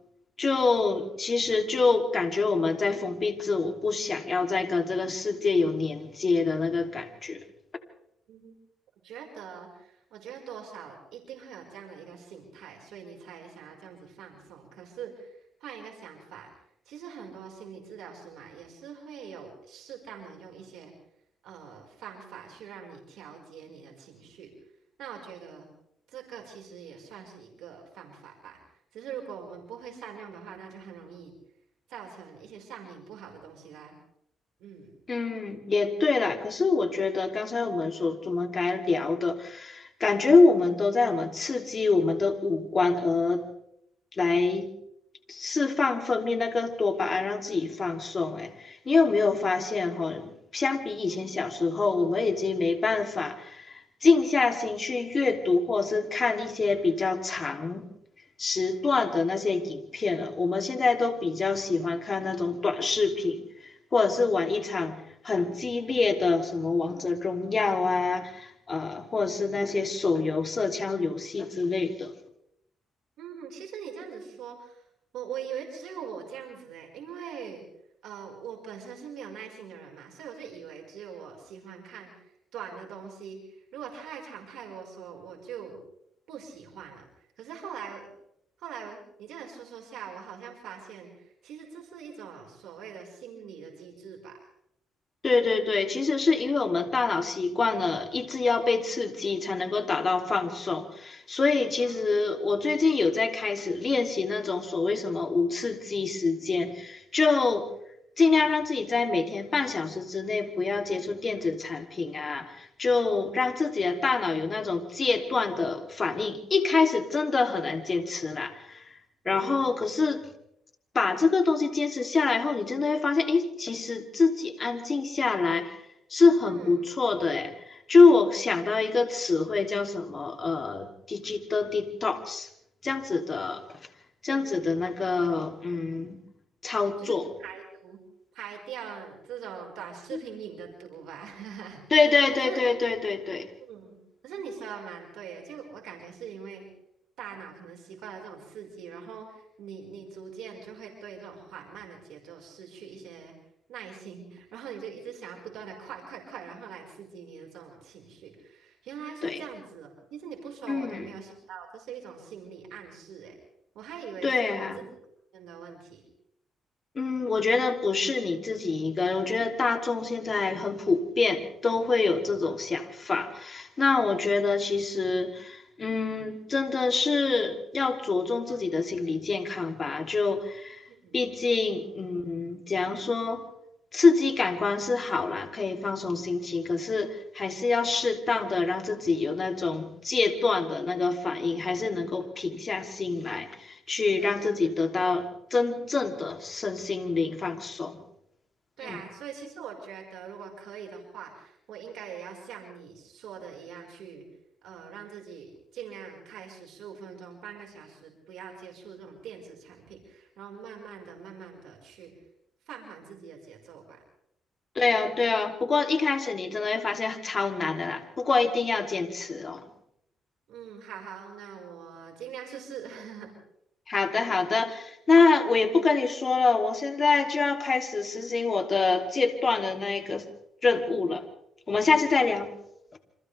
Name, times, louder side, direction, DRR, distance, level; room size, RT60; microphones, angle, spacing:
voice 1, 0.4-7.4 35.1-43.5 44.1-44.7 45.3-57.9 58.4-72.1 95.2-107.7 108.2-118.8 119.2-120.2 120.9-125.8 126.1-132.5 132.8-133.8 134.2-136.2 136.6-137.3 140.1-140.2 141.9-143.5 159.2-159.4 160.7-161.1 164.2-164.8 166.9-180.8 181.1-183.4 183.9-198.0 198.8-199.0 214.7-219.7 223.9-230.3 230.6-231.2 231.7-232.5, left 4 dB, 35° left, 5 dB, 2.9 m, -26 dB
voice 2, 9.0-15.3 15.6-16.5 16.9-20.9 21.4-24.5 25.0-25.7 26.1-28.6 28.9-31.3 31.9-33.9 34.6-35.0 51.1-51.3 73.2-74.8 75.1-77.6 78.0-82.3 82.5-83.4 83.7-85.8 86.3-87.0 87.4-88.1 88.6-94.4 101.8-102.0 103.0-103.1 108.2-108.5 119.2-119.8 126.4-126.8 134.3-134.7 137.0-138.0 138.3-142.0 142.3-142.6 143.6-144.0 144.2-146.7 147.2-153.3 153.7-163.4 163.7-164.8 165.3-166.0 167.5-167.6 174.3-174.6 181.0-181.1 187.8-187.9 194.2-194.7 198.8-204.2 204.6-212.1 212.7-214.0 220.5-223.3 232.1-232.3, right 7 dB, 85° right, 1 dB, 5.1 m, -43 dB
29.0 x 26.5 x 3.5 m, 0.76 s
cardioid pair, 90°, 0 cm